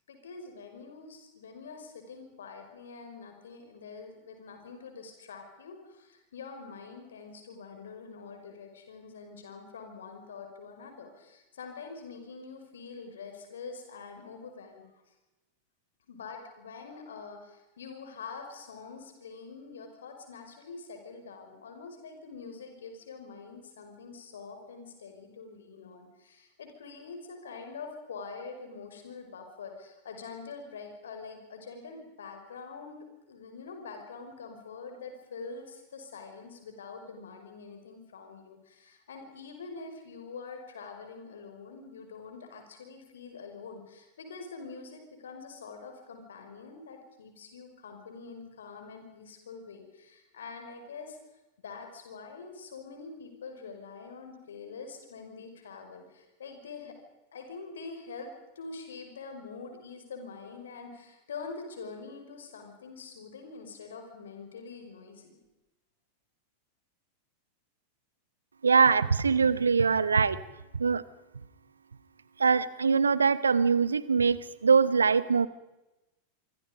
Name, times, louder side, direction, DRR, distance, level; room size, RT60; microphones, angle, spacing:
voice 1, 0.1-14.9 16.1-33.0 33.3-51.2 51.6-56.9 57.3-58.3 58.6-65.4, left 4 dB, 65° left, 5 dB, 5.5 m, -45 dB
voice 2, 68.6-70.4 70.7-71.0 72.4-75.5, right 5 dB, 75° right, 17 dB, 0.9 m, -23 dB
26.0 x 24.5 x 5.3 m, 1.0 s
figure-of-eight pair, 90°, 0 cm